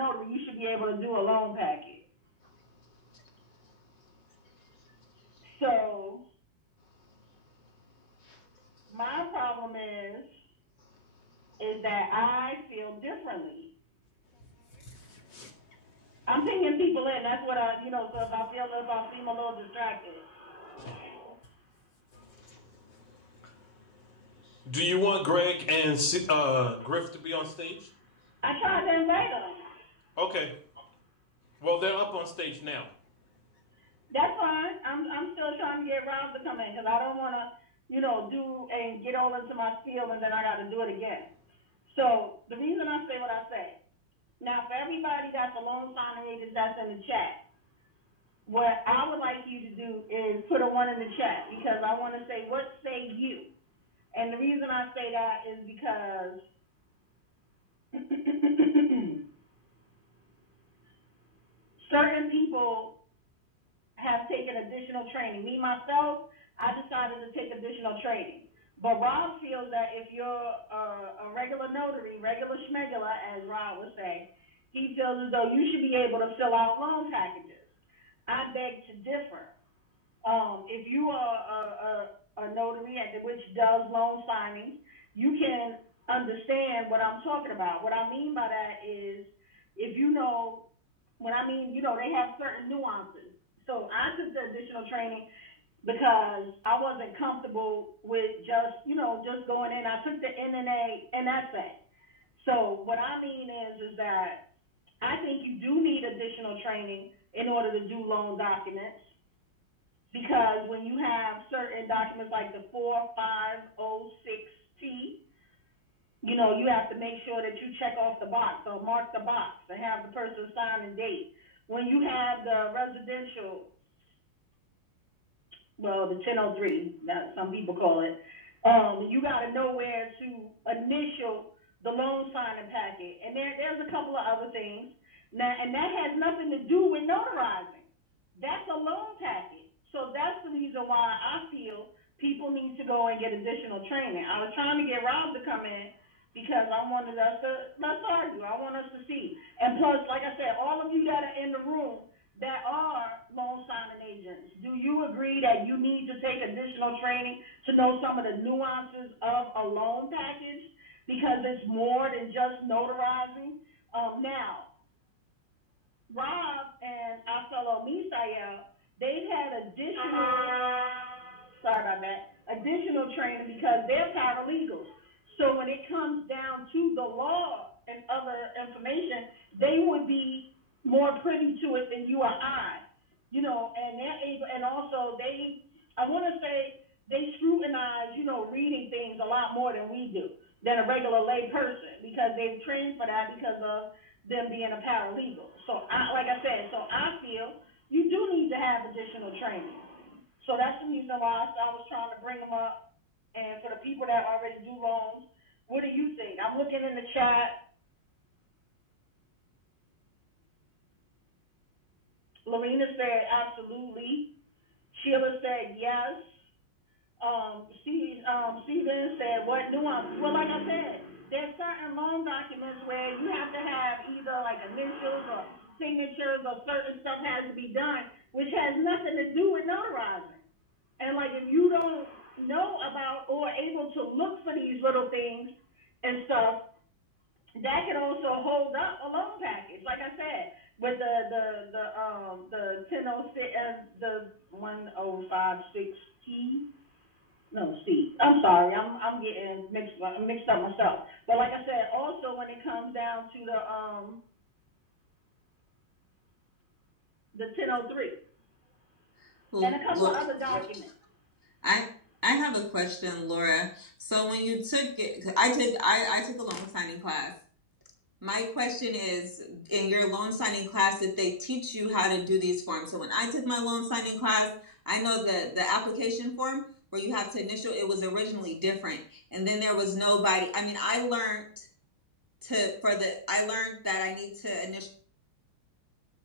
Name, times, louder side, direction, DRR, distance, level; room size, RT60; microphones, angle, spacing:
voice 1, 0.0-2.0 5.4-6.2 8.9-10.2 11.6-13.6 16.3-21.3 27.3-27.4 28.4-29.9 34.1-37.5 37.9-41.3 42.0-43.7 44.4-47.3 48.5-53.4 54.1-56.3 58.2-59.2 61.8-62.9 64.0-66.2 66.6-68.4 68.8-74.2 74.7-77.4 78.3-79.5 80.2-82.1 82.4-85.8 86.1-89.2 89.8-90.6 91.2-93.3 93.7-95.5 95.8-101.7 102.4-104.4 105.0-107.0 107.3-108.9 110.1-112.5 112.7-114.4 114.8-115.1 116.2-121.2 121.7-123.6 125.8-131.4 131.8-134.9 135.3-137.7 138.4-139.6 139.9-141.8 142.2-145.9 146.4-152.0 152.4-163.5 163.9-164.6 166.1-168.6 169.0-172.2 172.5-175.0 175.3-180.4 180.8-182.8 183.3-185.5 186.0-186.7 187.1-190.3 190.6-193.9 194.2-197.5 197.9-202.7 203.3-205.2 205.7-207.5 212.5-214.2 214.9-216.2 217.2-228.0 228.3-230.4 231.0-235.5 236.0-236.6 237.5-240.5 240.8-246.6 247.5-254.2 257.3-258.1 259.6-260.9, left 1 dB, 25° right, 1 dB, 1.7 m, -30 dB
voice 2, 14.9-15.5 20.8-20.9 22.1-22.6 23.4-23.6 24.4-27.9 30.2-30.5 31.6-32.9, left 3 dB, 55° left, 3 dB, 2.8 m, -29 dB
voice 3, 259.5-260.1 261.6-261.8 262.2-267.3 268.2-276.6 276.9-281.4 282.4-284.9, left 2 dB, 10° right, 3 dB, 1.7 m, -29 dB
13.0 x 7.0 x 6.4 m, 0.44 s
omnidirectional pair, 2.4 m